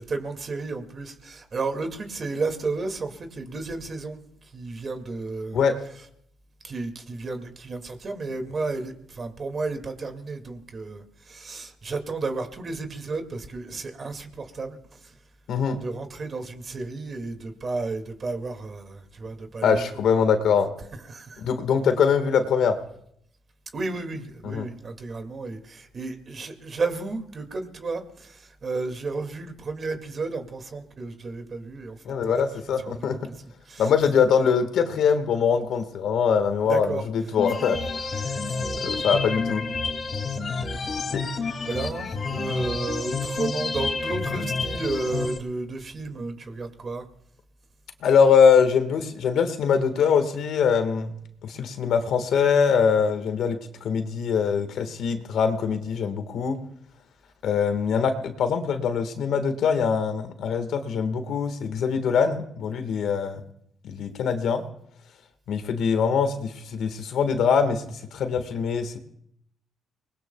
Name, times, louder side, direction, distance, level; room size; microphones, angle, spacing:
voice 1, 0.0-5.6 6.6-15.1 15.8-19.8 21.1-21.5 23.7-32.0 32.3-32.4 32.8-33.2 33.7-33.9 36.6-37.0 38.2-38.6 41.6-47.1, right 3 dB, 40° right, 2.2 m, -32 dB
voice 2, 15.5-15.8 19.6-20.7 21.4-22.8 24.4-24.7 32.0-33.2 33.8-37.8 38.8-39.7 41.1-41.2 48.0-51.1 51.4-56.6 57.4-63.4 63.8-64.6 65.5-69.0, left 6 dB, 75° left, 1.6 m, -23 dB
sound 1, 37.4-45.4, left 4 dB, 45° left, 2.5 m, -29 dB
29.5 x 20.5 x 2.3 m
cardioid pair, 90°, 0 cm